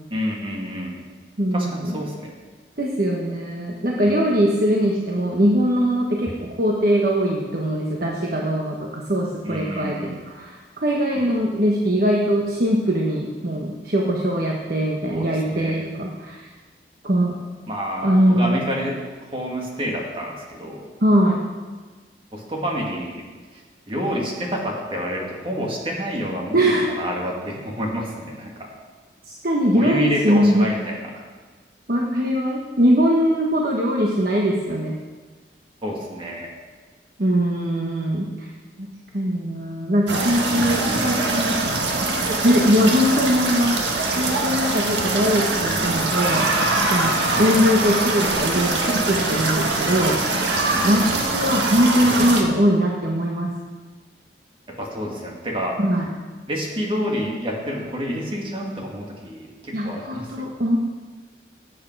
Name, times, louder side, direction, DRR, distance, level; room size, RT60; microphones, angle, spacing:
voice 1, 0.1-1.0 1.5-2.3 4.0-4.4 9.4-10.2 11.1-11.3 15.1-15.8 17.7-20.8 22.3-23.2 23.5-23.6 23.9-28.7 29.7-31.2 35.8-36.5 40.5-41.9 47.3-47.5 50.7-51.0 54.7-55.8 56.5-60.5, equal, 30° right, -1 dB, 2.2 m, -29 dB
voice 2, 1.4-1.9 2.8-16.5 17.0-17.3 18.0-18.6 21.0-21.4 26.5-26.9 29.3-30.7 31.9-35.0 37.2-38.5 38.8-41.6 42.4-43.8 44.1-46.5 46.9-50.2 50.8-53.5 55.8-56.1 59.7-60.8, equal, 55° right, -2 dB, 1.3 m, -21 dB
sound 1, 40.1-52.4, right 2 dB, 85° right, 1.7 m, -23 dB
17.0 x 8.6 x 4.8 m, 1.4 s
head